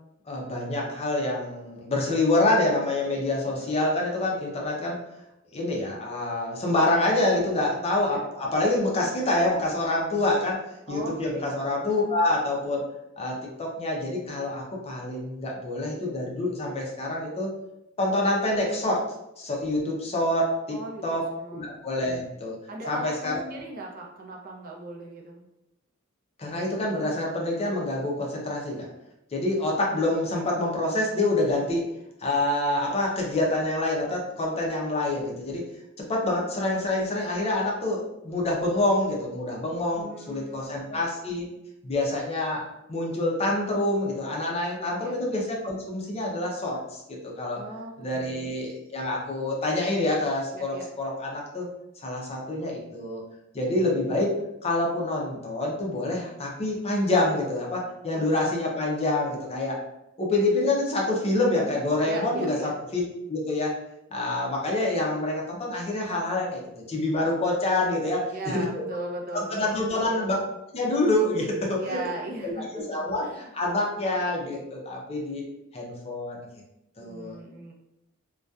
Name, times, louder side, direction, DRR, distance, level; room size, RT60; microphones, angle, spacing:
voice 1, 0.3-5.0 5.5-10.6 10.9-12.8 13.2-17.5 18.0-19.1 19.4-20.8 21.0-21.2 21.5-22.6 22.9-23.4 26.4-28.9 29.3-31.8 32.2-35.6 36.0-41.5 41.8-47.6 48.0-51.7 52.0-53.2 53.5-54.4 54.6-59.8 60.2-63.0 63.3-63.8 64.1-66.6 66.9-68.6 69.3-70.4 70.7-72.0 72.4-75.4 75.7-76.5 77.0-77.4, left 2 dB, 30° left, -1 dB, 0.5 m, -27 dB
voice 2, 3.4-3.8 8.0-8.2 10.9-11.5 20.7-21.6 22.7-25.4 40.0-41.0 44.7-45.1 47.5-48.5 50.5-50.9 58.1-58.5 62.0-62.7 68.3-70.3 71.7-73.5 77.0-77.7, right 2 dB, 45° right, -1 dB, 0.5 m, -39 dB
2.6 x 2.2 x 2.2 m, 0.88 s
head